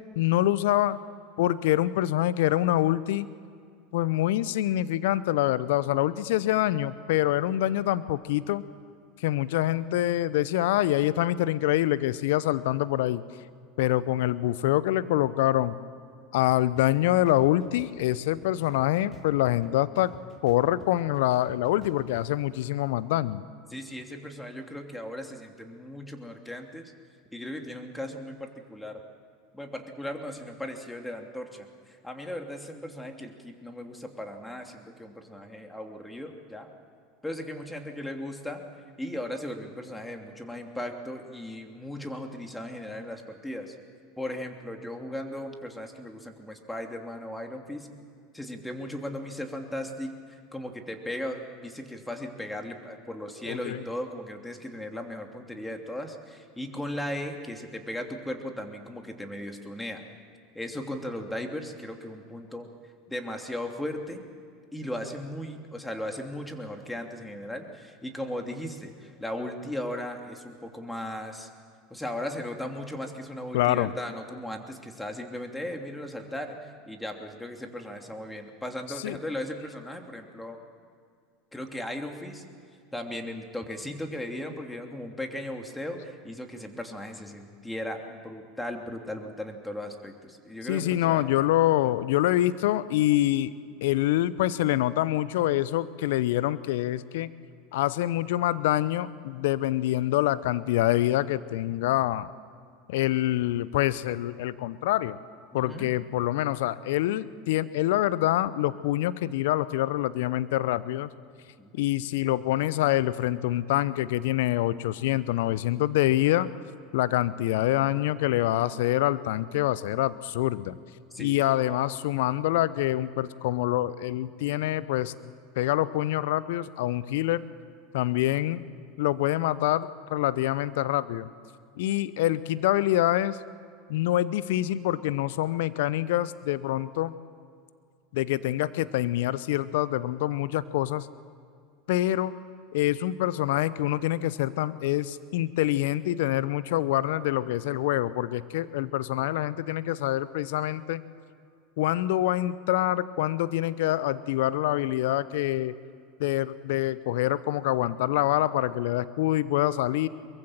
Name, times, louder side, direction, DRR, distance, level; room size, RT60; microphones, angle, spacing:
voice 1, 0.2-1.0 1.4-3.3 3.9-8.6 9.2-13.2 13.8-15.7 16.3-20.1 20.4-23.4 53.5-53.8 73.5-73.9 79.0-79.2 90.7-93.5 93.8-97.3 97.7-102.3 102.9-105.2 105.5-111.1 111.7-116.5 116.9-120.8 121.2-125.1 125.6-127.4 127.9-128.6 129.0-131.3 131.8-133.4 133.9-137.1 138.1-141.1 141.9-142.3 142.7-151.0 151.8-155.7 156.2-160.1, left 14 dB, 70° left, 17 dB, 0.7 m, -25 dB
sound 1, 16.8-16.9 17.3-18.2 18.6-19.7 20.0-22.2, left 1 dB, 25° left, 3.1 m, -52 dB
voice 2, 23.7-26.9 27.3-29.0 29.5-36.7 37.2-38.6 39.0-43.7 44.2-47.9 48.3-60.0 60.5-62.7 63.1-64.2 64.7-71.5 71.9-80.6 81.5-82.4 82.9-91.3 91.8-91.9 105.5-105.9 111.6-111.9 121.1-121.4, left 1 dB, 5° left, 4 dB, 2.9 m, -37 dB
23.0 x 21.5 x 7.5 m, 2.2 s
hypercardioid pair, 80°, 0 cm